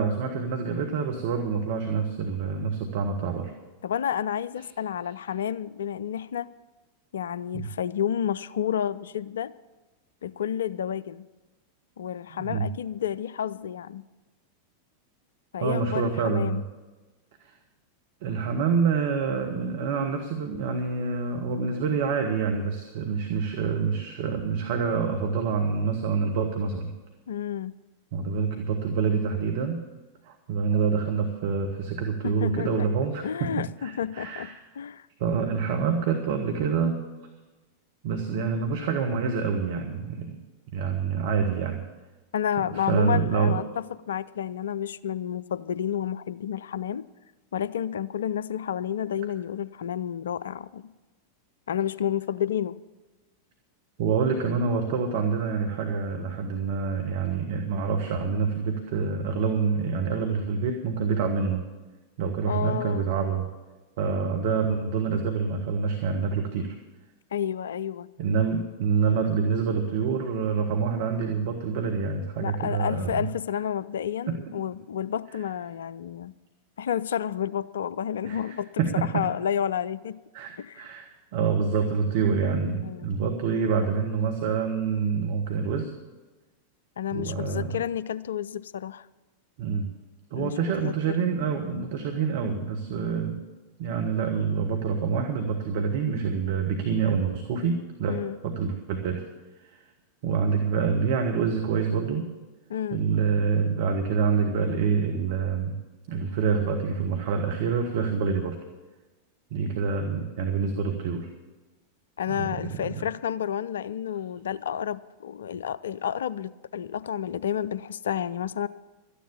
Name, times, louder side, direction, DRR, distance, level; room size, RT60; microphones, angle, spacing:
voice 1, 0.0-3.5 7.5-7.7 12.4-12.7 15.6-16.6 17.4-17.5 18.2-26.9 28.1-29.8 30.2-34.5 35.2-37.0 38.0-40.4 40.7-41.8 42.6-43.6 54.0-61.6 62.2-63.5 64.0-66.7 68.2-73.2 74.3-74.5 78.3-79.3 80.3-85.9 87.1-87.8 89.6-89.9 90.3-93.4 93.8-99.2 99.6-99.8 100.2-102.3 102.9-105.7 106.1-108.6 109.5-111.3 112.3-113.1, right 5 dB, 50° right, 4 dB, 1.3 m, -27 dB
voice 2, 3.8-6.5 7.1-9.5 10.2-11.2 12.0-14.0 15.5-16.6 27.3-27.7 32.2-32.9 33.2-35.1 42.3-43.6 44.1-47.1 47.5-50.9 51.7-52.8 62.5-63.1 67.3-68.1 72.4-76.3 76.8-78.8 79.1-80.2 80.6-80.8 82.8-83.2 87.0-89.1 90.4-91.2 98.1-98.4 102.7-103.0 112.2-118.7, left 9 dB, 65° left, 18 dB, 0.3 m, -30 dB
13.0 x 10.0 x 7.4 m, 1.2 s
figure-of-eight pair, 90°, 0 cm